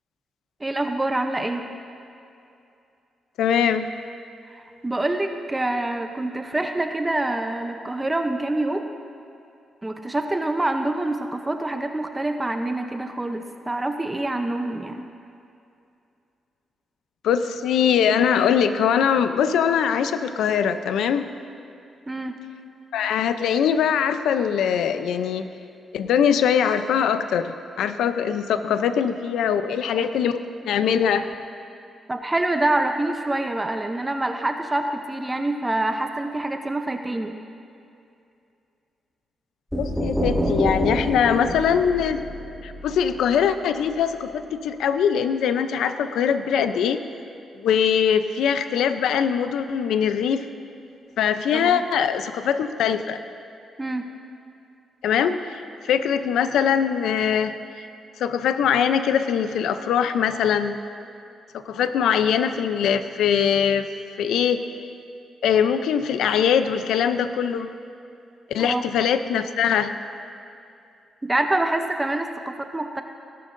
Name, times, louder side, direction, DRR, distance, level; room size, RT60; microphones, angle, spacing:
voice 1, 0.6-1.6 4.5-8.9 9.8-15.1 22.1-22.4 32.1-37.3 51.5-51.8 53.8-54.1 68.6-68.8 71.2-73.0, right 2 dB, 15° right, 6 dB, 0.6 m, -26 dB
voice 2, 3.4-3.9 17.2-21.3 22.9-25.4 25.9-31.2 39.8-42.2 42.6-47.0 47.5-50.5 51.2-53.2 55.0-55.6 55.8-57.6 58.2-60.8 61.7-63.9 64.2-64.7 65.4-67.7 68.5-69.9, left 8 dB, 90° left, 10 dB, 0.5 m, -22 dB
sound 1, 39.7-43.4, equal, ahead, 1.8 m, -27 dB
17.5 x 12.0 x 2.6 m, 2.6 s
cardioid pair, 85°, 0 cm